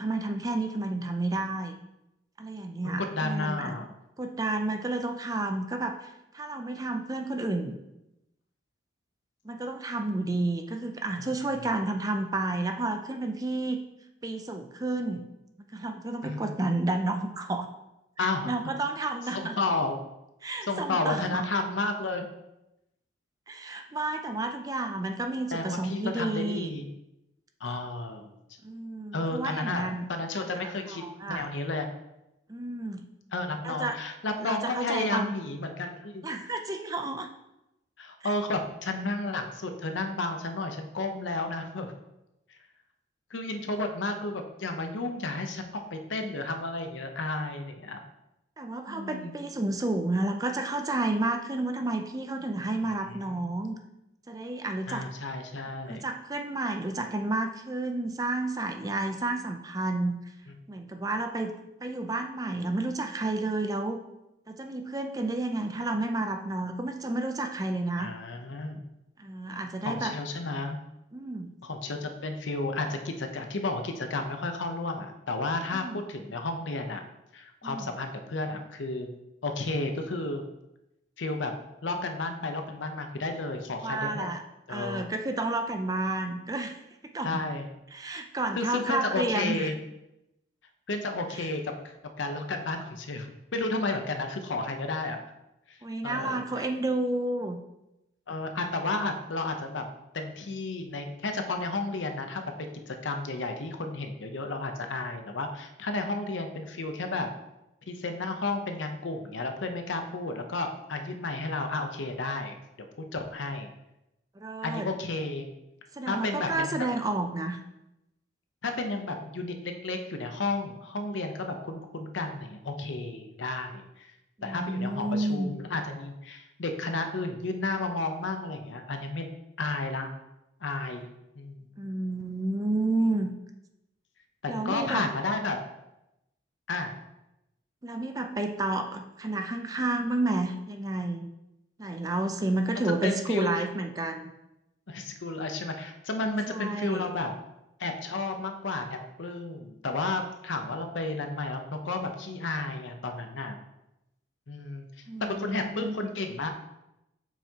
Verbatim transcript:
ทำไมทำแค่นี้ทำไมถึงทำไม่ได้ อะไรอย่างเงี้ยมันกดดันน่ะมันมันกดดันมันก็เลยต้องทำก็แบบถ้าเราไม่ทำเพื่อนคนอื่นมันก็ต้องทำอยู่ดีก็คืออ่ะช่วยช่วยกันทำทำไปแล้วพอขึ้นเป็นพี่ปีสูงขึ้นมันก็เราก็ต้องไปกดดันดันน้องก่อนอ้าวเราก็ต้องทำนะส่งต่อส่งต่อส่งต่อวัฒนธรรมมากเลยไม่แต่ว่าทุกอย่างอะมันก็มีแสดจุดประสงค์งว่าพี่ก็ที่ดีทำได้ดีเอออืมเออเพราะว่าอันนั้นอ่ะอย่างการตอนนั้นเชลจะไม่รับเคยคิดน้องอ่ะแนวนี้เลยอืมเออรับน้องเราจะรับน้องก็เราจะเข้าใจตอน พยายามหนีเหมือนกันพี่ จริงเหรอเออแบบฉันนั่งหลังสุดเธอนั่งบังฉันหน่อยฉันก้มแล้วนะแบบคืออินโทรเวิร์ตมากคือแบบอย่ามายุ่งอย่าให้ฉันออกไปเต้นหรือทำอะไรอย่างเงี้ยอายอย่างเงี้ยแต่ว่าพอือเป็นปีมสูงสูงอะเราก็จะเข้าใจมากขึ้นว่าทำไมพี่เขาถึงให้มารับน้ออืมงจะได้อ่ารู้อ่าจักใช่ใช่รู้จักเพื่อนใหม่รู้จักกันมากขึ้นสร้างสายใยสร้างสัมพันธ์อืมเหมือนกับว่าเราไปไปอยู่บ้านใหม่เราไม่รู้จักใครเลยแล้วเราจะมีเพื่อนกันได้ยังไงถ้าเราไม่มารับน้องเราก็ไม่จะไม่รู้จักใครเลยนะอ่าเอ่ออาจจะของเชได้แบบลใช่ไหม อืมของเชลจะเป็นฟิลอาจจะกิจกรรมที่บอกว่ากิจกรรมไม่ค่อยเข้าร่วมอ่ะแต่ว่าถ้าอืมพูดถึงในห้องเรียนอ่ะคอืมวามสัมพันธ์กับเพื่อนอ่ะคือโอเคก็คือฟิลแบบลอกกันบ้านไปลอกกันบ้านมาคือได้เลยขอใครว่าแหละได้หมดเออเออก็คือต้องลอกกันบ้านก็ก่อนใช่ก่อนซึ่งซึ่งเข้าคาเพื่อนจะโอเคบเรียน เพื่อนจะโอเคกับกับการลอกกันบ้านของเชลไม่รู้ทำไมเหมือนกันนะคือขอใครก็ได้อ่ะโอ้ยเออ น่ารักเขาเอ็นดูเอออาจแต่ว่าอาจเราอาจจะแบบเต็มที่ในแค่เฉพาะในห้องเรียนนะถ้าแบบเป็นกิจกรรมใหญ่ๆที่คนเห็นเยอะๆเราอาจจะอายแต่ว่าถ้าในห้องเรียนเป็นฟิลแค่แบบพรีเซนต์หน้าห้องเป็นงานกลุ่มอย่างเงี้ยแล้วเพื่อนไม่กล้าพูดแล้วก็อ่ะยื่นไมค์ให้เราอ่ะโอเคได้เดี๋ยวพูดจบให้เลิศอันนี้โอเคแสดงถ้าเป็นว่าก็กล้าแบบเป็นแบบแสดงออกนะถ้าเป็นยังแบบยูนิตเล็กๆอยู่ในห้องห้องเรียนก็แบบคุ้นๆกันอะไรเงี้ยโอเคได้แต่อืถ้าไปอยู่ในหอประชุมมแล้วอาจจะมีเด็กคณะอื่นยื่นหน้ามามองมั่งอะไรเงี้ยอันเนี้ยไม่อายละ อายอืมอืมแต่แล้วก็มีแบบผ่านมาได้แบบอ่ะแล้วมีแบบไปต่อคณะข้างๆบ้างไหมยังไงไหนเล่าสิมันก็มันจะถือว่าเป็นสคูลเป็นฟิล ไลฟ์เหมือนกัน สกูลใช่ไหมจะมันมันใชจะเป็นฟิลเรา่แบบแอบชอบมากกว่าแอบปลื้มแต่ว่าถามว่าเราไปรันใหม่แล้วเราก็แบบขี้อายไงตอนนั้นน่ะอืมอืแต่เป็นคนแอบปลื้มคนมเก่งมาก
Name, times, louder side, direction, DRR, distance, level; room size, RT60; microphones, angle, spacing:
voice 1, 0.0-1.8 2.4-3.7 4.2-7.8 9.4-13.8 14.2-15.2 15.7-17.7 18.2-19.6 20.4-21.5 23.5-26.7 28.6-30.1 30.6-31.5 32.5-33.0 33.6-34.0 34.4-35.3 36.2-37.3 38.2-38.3 48.6-53.8 54.3-55.1 55.9-60.2 60.7-61.5 61.8-64.0 64.5-68.1 69.2-70.1 71.1-71.5 75.7-76.0 77.6-77.9 83.8-84.4 84.7-87.4 87.9-89.7 91.3-91.5 95.8-97.6 114.4-114.9 115.9-117.6 124.4-125.5 131.8-133.3 134.5-135.0 137.8-141.3 141.8-144.3 146.5-147.1 155.1-156.1, right 2 dB, 20° right, 6 dB, 0.4 m, -31 dB
voice 2, 2.8-3.9 11.2-11.3 16.2-16.7 18.2-18.5 19.3-20.0 20.7-22.3 25.5-26.9 27.6-28.3 29.1-31.0 31.3-31.9 33.3-36.3 38.0-41.9 43.3-48.0 48.9-49.3 53.2-53.4 54.9-56.0 68.0-68.8 69.8-70.8 71.6-77.0 77.3-79.1 79.4-80.4 81.2-81.5 81.8-84.3 84.7-85.0 87.2-87.7 88.6-89.8 90.9-95.2 96.0-96.4 98.3-99.8 100.1-102.4 102.9-107.3 107.9-112.5 113.1-113.7 114.6-115.5 116.1-116.7 118.6-124.1 124.4-129.3 129.6-130.1 130.6-131.1 131.3-131.8 134.4-135.6 136.7-137.0 142.6-143.7 144.9-147.3 147.8-153.6 154.5-154.9 155.2-156.5, left 2 dB, 85° left, 6 dB, 0.7 m, -32 dB
7.3 x 5.7 x 2.9 m, 0.89 s
head